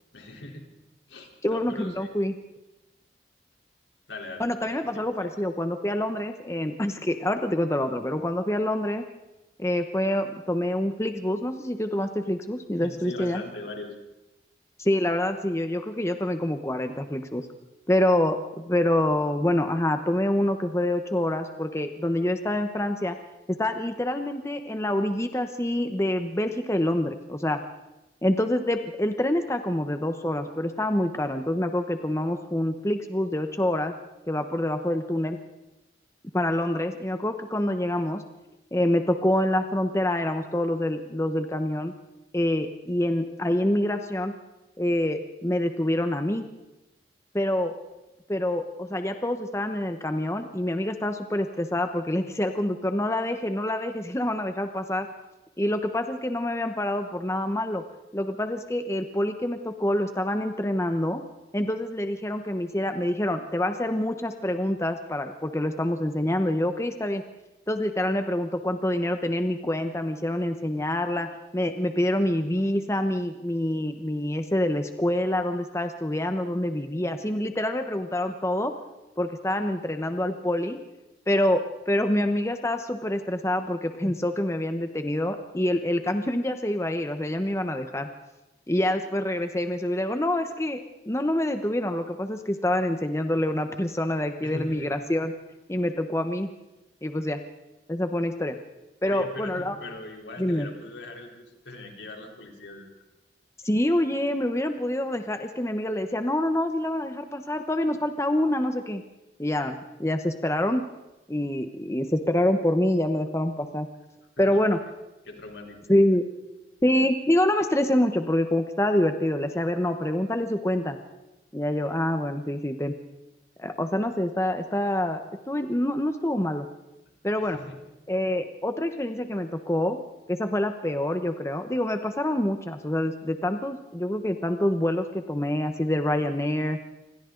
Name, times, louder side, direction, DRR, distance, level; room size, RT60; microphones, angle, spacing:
voice 1, 0.1-0.7 1.1-2.1 4.1-5.3 12.8-13.9 94.4-95.0 99.0-102.8 114.4-114.8 115.3-115.8 127.4-127.8, left 2 dB, 80° left, 1 dB, 3.8 m, -40 dB
voice 2, 1.4-2.3 4.4-9.0 9.6-13.4 14.8-17.5 17.9-23.2 23.5-27.6 28.2-33.9 34.3-35.4 36.3-38.2 38.7-41.9 42.3-44.3 44.8-46.5 47.3-47.7 48.3-55.1 55.6-57.8 58.1-61.2 61.5-67.2 67.7-78.7 79.2-80.8 81.3-88.1 88.7-90.8 91.1-95.3 95.7-96.5 97.0-97.4 97.9-98.6 99.0-99.8 100.4-100.7 103.6-109.0 109.4-109.7 110.0-110.8 111.3-113.9 114.4-114.8 115.9-116.2 116.8-121.0 121.5-122.9 123.6-126.7 127.2-127.6 128.1-130.0 130.3-136.8, left 1 dB, 15° left, 7 dB, 1.0 m, -26 dB
27.5 x 25.5 x 3.9 m, 0.99 s
head